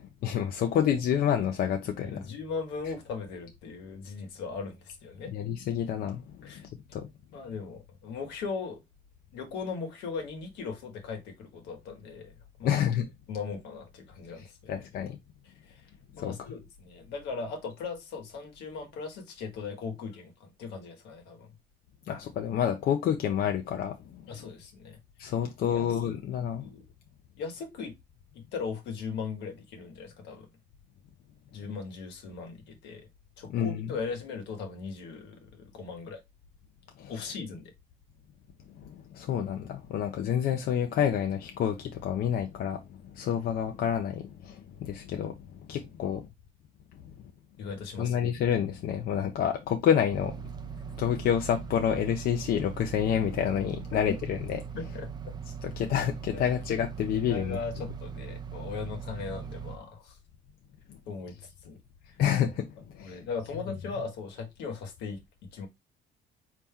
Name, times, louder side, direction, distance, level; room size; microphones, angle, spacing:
voice 1, 0.0-2.2 2.8-2.9 5.3-7.1 12.6-13.1 14.3-15.2 16.1-16.3 22.1-24.3 25.2-26.7 31.6-31.7 33.5-33.9 37.0-37.1 38.8-46.3 46.9-47.1 48.0-50.5 50.9-54.6 55.6-57.6 60.9-61.0 62.2-63.2, left 9 dB, 60° left, 0.6 m, -29 dB
voice 2, 2.1-5.4 6.4-6.7 7.3-8.8 9.3-12.9 13.3-14.8 15.6-15.9 16.2-21.5 24.3-25.0 25.2-25.3 25.7-26.2 26.6-26.8 27.4-27.9 28.3-30.5 31.5-33.1 33.4-36.2 37.1-37.7 46.0-46.2 47.6-48.2 53.9-54.2 54.7-55.3 56.3-56.5 57.3-60.2 61.1-61.4 61.6-61.8 62.1-62.2 63.0-65.2 65.5-65.7, left 5 dB, 85° left, 1.3 m, -38 dB
sound 1, 50.1-59.8, right 7 dB, 25° right, 0.4 m, -40 dB
4.5 x 2.9 x 3.5 m
cardioid pair, 110°, 17 cm